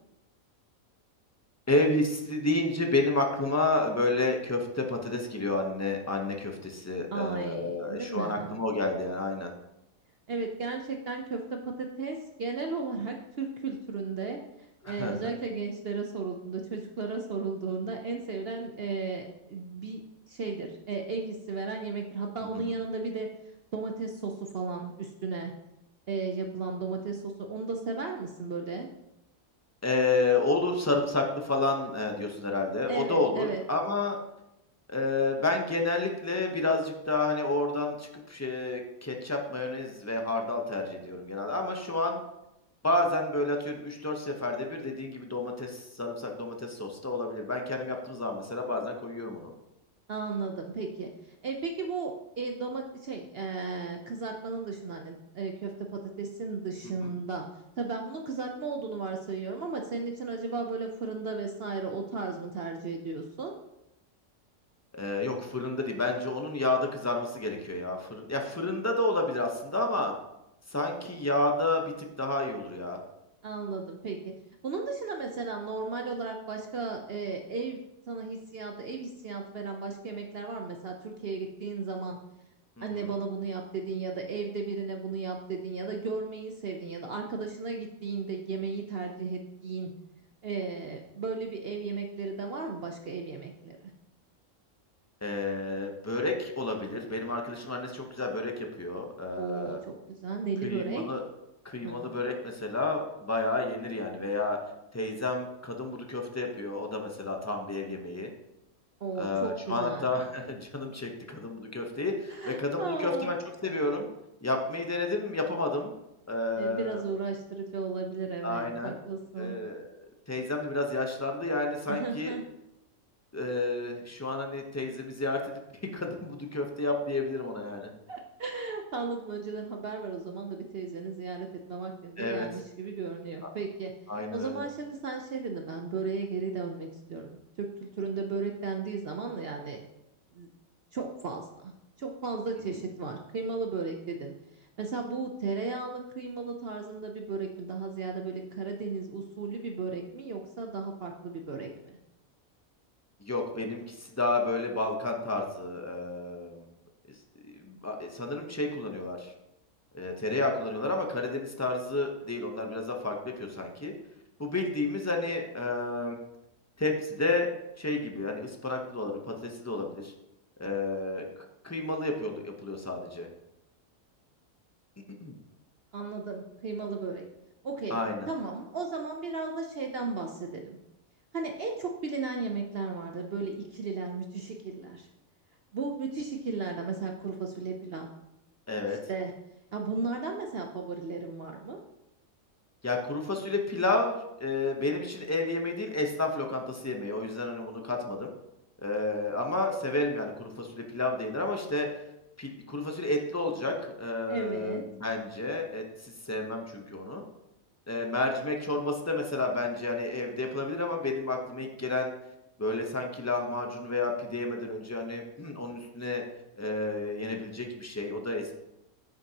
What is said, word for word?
Ev hissi deyince benim aklıma, böyle, köfte, patates geliyor. Anne anne köftesi. Ay, Eee, değil şu an mi? aklıma o geldi yani, aynen. Evet, gerçekten köfte patates genel olarak Türk kültüründe, eee, özellikle gençlere sorulduğunda, çocuklara sorulduğunda en sevilen, eee, bir şeydir, eee, ev hissi veren yemektir. Hatta Hı onun hı. yanında bir de domates sosu falan üstüne, eee, yapılan domates sosu, onu da sever misin böyle? Eee, olur, sarımsaklı falan, eee, diyorsun herhâlde. O da Evet, olur evet. ama, eee, ben genellikle birazcık daha, hani, oradan çıkıp şey, ketçap, mayonez ve hardal tercih ediyorum genelde ama şu an bazen, böyle, atıyorum üç dört seferde bir dediğin gibi domates, sarımsaklı domates sos da olabilir. Ben kendim yaptığım zaman mesela bazen koyuyorum onu. Anladım, peki. Eee, peki bu, eee, doma şey, eee, kızartmanın dışında, hani, eee, köfte patatesin Hı hı. dışında, tabii ben bunun kızartma olduğunu varsayıyorum ama senin için acaba, böyle, fırında vs. o tarz mı tercih ediyorsun? Eee, yok fırında değil. Bence onun yağda kızarması gerekiyor ya. Fırın ya, fırında da olabilir aslında ama sanki yağda bir tık daha iyi olur ya. Anladım, peki. Bunun dışında mesela normal olarak başka, eee, ev sana hissiyatı, ev hissiyatı veren başka yemekler var mı? Mesela Türkiye'ye gittiğin zaman, Hı "Anne, hı. bana bunu yap." dediğin ya da evde birine bunu yap dediğin ya da görmeyi sevdiğin ya da arkadaşına gittiğinde yemeyi tercih ettiğin, eee, böyle bir ev yemekleri de var mı, başka ev yemekleri? Eee, börek olabilir. Benim arkadaşımın annesi çok güzel börek yapıyor. O! Eee, Çok güzel. Neli börek? kıymalı kıymalı Hıı. börek mesela bayağı yenir yani veya teyzem kadın budu köfte yapıyor. O da mesela tam bir ev yemeği. O! Eee, Çok şu an güzel. hatta canım çekti kadın budu köfteyi ve kadın budu köfte ben A! çok seviyorum. Yapmayı denedim, yapamadım. Eee Eee biraz uğraştırıcı olabilir, evet, Aynen. haklısın. Eee, teyzem de biraz yaşlandı. Yani sanki, eee, şu an, hani, teyzemi ziyaret edip bir kadın budu köfte yap diyebilirim ona yani. Anladım. Önceden haber ver o zaman da bir teyzeni ziyaret etme vaktin de Evet. gelmiş gibi görünüyor. Peki, A o aynen zaman öyle. şimdi sen şey dedin, "Ben böreğe geri dönmek istiyorum." Türk kültüründe börek dendiği zaman yani z çok fazla, çok fazla Hı hı. çeşit var. Kıymalı börek dedin. Mesela bu tereyağlı kıymalı tarzında bir börek mi? Daha ziyade böyle Karadeniz usulü bir börek mi yoksa daha farklı bir börek mi? Yok, benimkisi daha böyle Balkan tarzı. Emm, is iii, ba sanırım şey kullanıyorlar, eee, tereyağı kullanıyorlar ama Karadeniz tarzı değil. Onlar biraz daha farklı yapıyor sanki. Bu bildiğimiz, hani, emm, tepside şey gibi, hani, ıspanaklı da olabilir, patatesli de olabilir. Eee, kı kıymalı yapıyor yapılıyor sadece. Anladım, kıymalı börek. Okay, Aynen. tamam. O zaman biraz da şeyden bahsedelim. Hani, en çok bilinen yemekler vardır, böyle ikililer, müthişikiller. Bu müthişikillerden mesela kuru fasulye pilav, işte, Evet. ya, bunlardan mesela favorilerin var mı? Ya, kuru fasulye pilav, eee, benim için ev yemeği değil, esnaf lokantası yemeği. O yüzden, hani, bunu katmadım. Eee, ama severim yani kuru fasulye pilav da yenir ama, işte, pi kuru fasulye etli olacak, eee, Evet. bence. Etsiz sevmem çünkü onu. Eee, mercimek çorbası da mesela bence, hani, evde yapılabilir ama benim aklıma ilk gelen, böyle, sanki lahmacun veya pide yemeden önce, hani, onun üstüne, eee, yenebilecek bir şey. O da es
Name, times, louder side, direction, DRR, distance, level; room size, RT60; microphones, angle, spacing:
voice 1, 1.7-9.5 14.8-15.1 22.5-22.7 29.8-34.2 34.9-42.2 42.8-49.5 57.0-57.1 64.9-70.1 70.7-71.8 72.2-73.0 82.8-83.1 95.2-99.8 100.6-101.2 101.6-104.6 104.9-108.3 109.1-113.4 113.6-114.1 114.4-115.9 116.3-117.0 118.4-119.0 119.4-119.9 120.3-122.3 123.3-125.4 125.9-127.9 132.2-132.5 134.1-134.6 153.3-156.7 157.5-159.3 159.9-163.9 164.4-166.2 166.8-167.5 167.8-170.1 170.6-171.2 171.6-173.3 175.2-175.4 177.9-178.3 188.7-189.0 192.8-198.3 198.8-201.9 202.4-207.2 207.9-212.1 212.6-216.2 216.6-218.5, left 2 dB, 15° left, 3 dB, 0.6 m, -30 dB
voice 2, 7.1-8.6 10.3-14.4 14.9-20.0 20.3-23.3 23.7-25.5 26.1-28.9 32.9-33.6 50.1-57.5 57.8-63.5 73.4-74.3 74.6-77.8 78.1-82.2 82.8-89.9 90.4-93.9 99.4-101.0 101.8-102.0 109.0-110.1 112.3-113.3 116.6-119.6 121.9-122.4 128.1-133.9 134.3-139.9 140.3-140.5 140.9-141.7 142.0-144.3 144.6-152.0 175.9-177.2 177.6-178.0 178.3-180.8 181.3-185.1 185.7-188.1 188.9-189.3 189.7-191.8 204.3-204.8, right 4 dB, 55° right, 3 dB, 0.7 m, -35 dB
9.1 x 6.4 x 2.8 m, 0.88 s
omnidirectional pair, 1.5 m